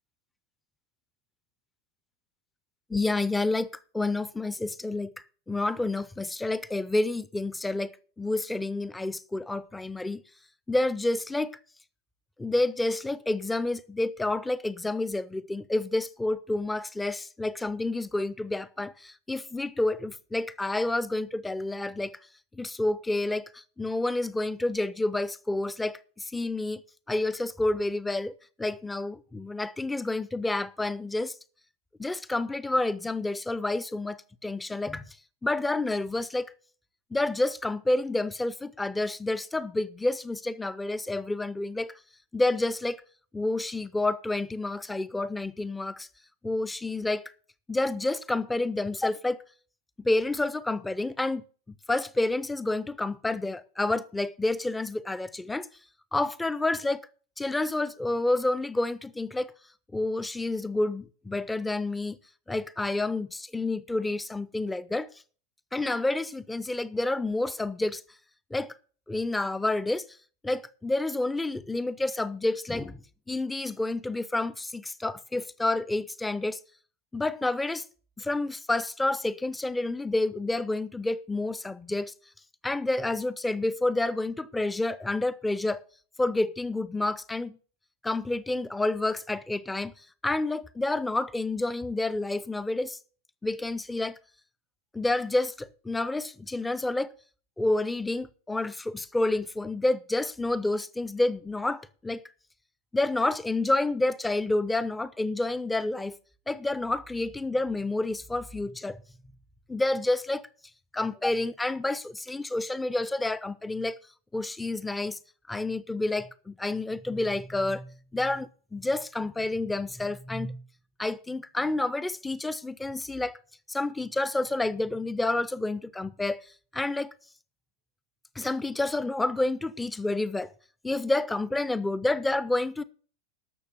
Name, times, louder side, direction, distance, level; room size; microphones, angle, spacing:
voice 1, 2.9-5.1 5.5-10.2 10.7-11.6 12.4-22.2 22.5-26.8 27.1-31.4 32.0-35.0 35.4-36.5 37.1-42.0 42.3-43.0 43.3-46.1 46.4-47.2 47.7-49.4 50.0-51.4 51.9-55.7 56.1-57.0 57.4-59.5 59.9-62.2 62.5-65.1 65.7-68.0 68.5-68.7 69.1-70.0 70.4-76.6 77.1-77.8 78.2-82.1 82.6-85.8 86.2-87.6 88.0-89.9 90.2-93.0 93.4-94.2 94.9-97.1 97.6-102.2 102.9-106.2 106.5-109.0 109.7-110.4 110.9-114.0 114.3-115.2 115.5-120.6 121.0-123.4 123.7-126.4 126.7-127.1 128.4-130.5 130.8-132.8, left 2 dB, 5° left, 0.6 m, -29 dB
11.5 x 6.8 x 6.9 m
figure-of-eight pair, 90°, 0 cm